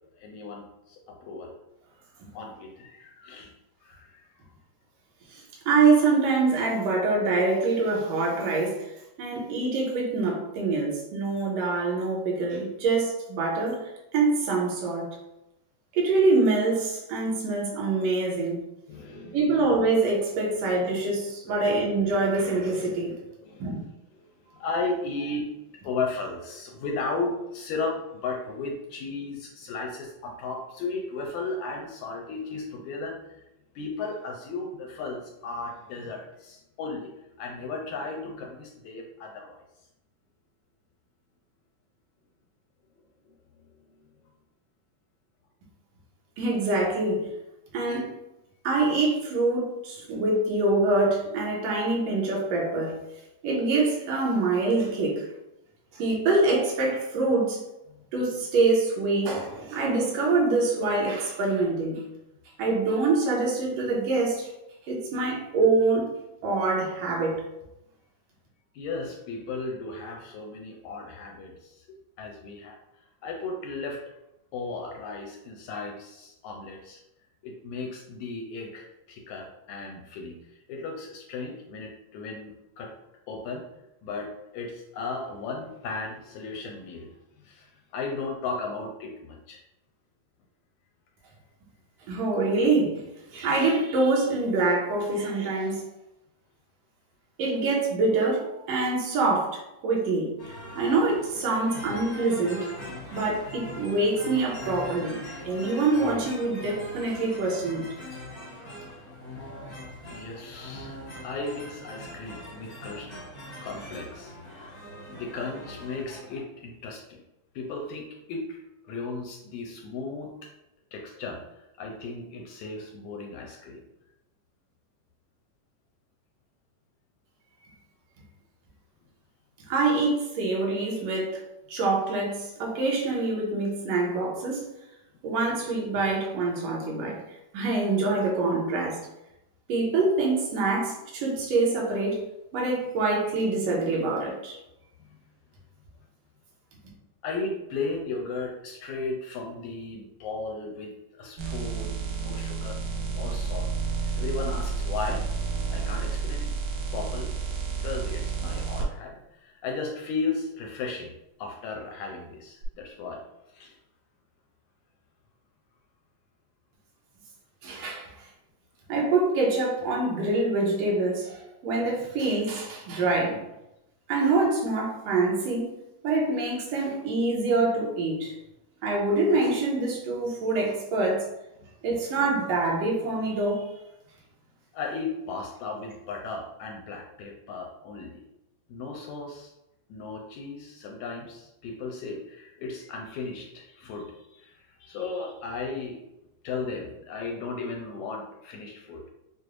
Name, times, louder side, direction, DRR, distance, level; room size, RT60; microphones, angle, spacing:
voice 1, 0.2-1.6 2.3-3.5 3.8-4.4 18.9-19.7 20.5-20.6 21.6-21.9 23.4-24.3 24.5-33.4 33.8-39.6 57.9-58.1 62.3-62.4 68.8-71.9 72.2-72.8 73.2-74.0 74.5-77.0 77.4-82.9 83.3-83.7 84.0-89.6 100.6-100.8 110.1-113.1 113.6-114.8 115.1-117.2 117.6-120.5 120.9-123.8 145.0-145.2 147.2-150.9 151.2-152.8 153.2-153.7 154.0-155.3 155.7-156.5 156.9-157.4 157.8-161.1 161.4-163.2 163.5-163.8 184.7-188.3 188.7-189.5 189.9-196.0 196.4-199.0, left 3 dB, 80° left, 1 dB, 1.7 m, -35 dB
voice 2, 5.3-8.9 9.2-15.1 15.9-18.6 19.3-23.1 23.6-23.8 46.4-47.3 47.7-48.1 48.6-53.0 53.4-55.3 55.9-57.6 58.1-62.0 62.6-64.5 64.9-66.1 66.4-67.4 92.1-93.0 93.3-95.8 97.4-100.3 100.8-102.7 103.1-105.2 105.4-107.9 129.7-131.4 131.7-134.6 135.2-137.2 137.5-139.0 139.7-142.2 142.5-144.6 167.6-168.3 168.9-173.4 174.1-175.7 176.0-178.3 178.8-181.3 181.8-183.7, right 3 dB, 70° right, -2 dB, 1.7 m, -25 dB
sound 1, 100.4-116.4, equal, 60° left, 0.8 m, -41 dB
sound 2, 151.4-158.8 162.6-162.7, right 4 dB, 90° right, 2.5 m, -30 dB
6.5 x 2.2 x 2.4 m, 0.89 s
omnidirectional pair, 3.6 m